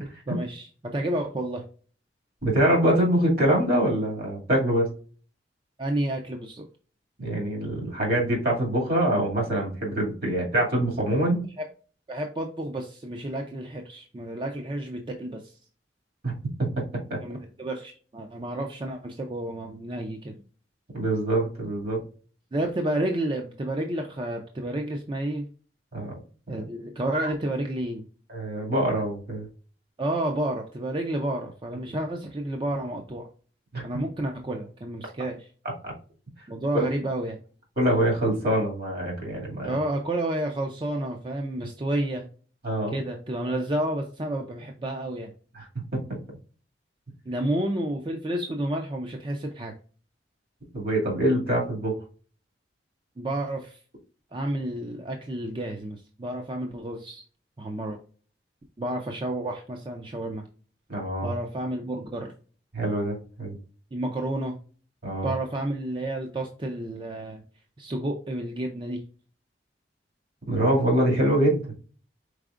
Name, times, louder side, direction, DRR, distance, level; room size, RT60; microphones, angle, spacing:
voice 1, 0.0-1.6 5.8-6.6 12.1-15.6 17.2-20.3 22.5-25.4 26.5-28.0 30.0-33.3 33.8-35.5 36.5-37.4 39.6-42.3 42.9-45.3 47.3-49.7 53.2-53.8 54.3-57.2 57.6-58.0 58.8-60.5 61.2-62.3 63.9-64.6 65.2-67.4 67.8-69.0, right 1 dB, 30° right, 3 dB, 0.5 m, -30 dB
voice 2, 2.4-4.9 7.2-11.5 16.2-16.3 16.6-16.7 17.1-17.2 20.9-22.0 25.9-26.1 26.5-26.7 28.3-29.5 33.7-33.8 35.8-35.9 36.7-36.8 37.8-39.7 42.6-43.0 45.6-45.7 45.9-46.0 50.7-52.0 60.9-61.3 62.7-63.6 65.0-65.3 70.5-71.6, right 1 dB, 60° right, -1 dB, 2.2 m, -24 dB
4.8 x 4.2 x 2.4 m, 0.40 s
head